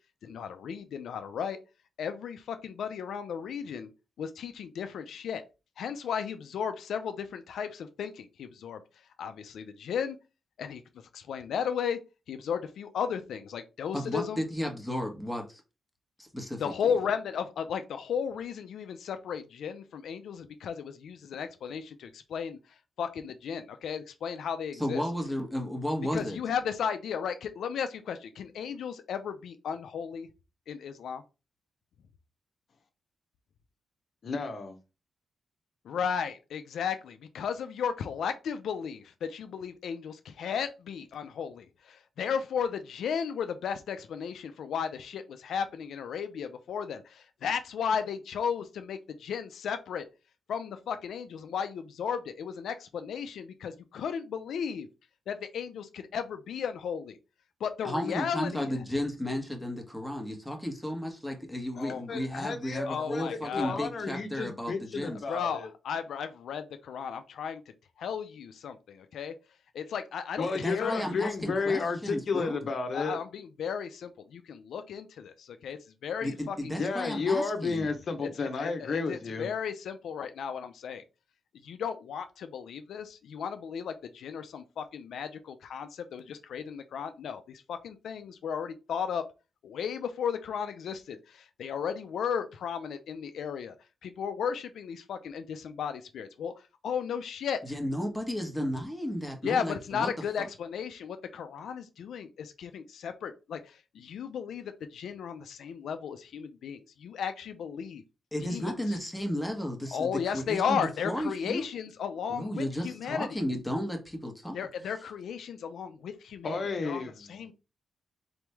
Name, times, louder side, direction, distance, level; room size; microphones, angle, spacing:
voice 1, 0.2-1.6 2.0-3.9 4.2-5.4 5.8-8.8 9.2-10.2 10.6-10.8 11.1-12.0 12.3-14.4 16.6-22.6 23.0-25.0 26.1-30.3 30.7-31.2 35.8-50.0 50.5-54.9 55.3-57.2 57.6-58.8 61.8-62.1 62.8-63.8 65.3-67.6 68.0-69.3 69.7-71.3 72.9-76.7 77.0-77.1 78.4-81.0 81.6-89.2 89.6-93.8 94.0-96.5 96.8-97.6 99.4-108.0 108.4-109.0 109.9-113.3 114.5-116.6 116.8-117.5, left 7 dB, 85° left, 0.4 m, -35 dB
voice 2, 13.9-15.6 16.2-16.6 24.7-26.4 57.8-65.2 70.4-72.6 76.2-77.9 97.7-100.1 108.3-111.7 112.3-114.6, equal, ahead, 1.3 m, -33 dB
voice 3, 34.2-34.8 62.1-65.7 70.4-73.2 76.8-79.5 116.4-117.5, left 4 dB, 60° left, 0.8 m, -32 dB
4.2 x 3.0 x 3.4 m
cardioid pair, 90°, 0 cm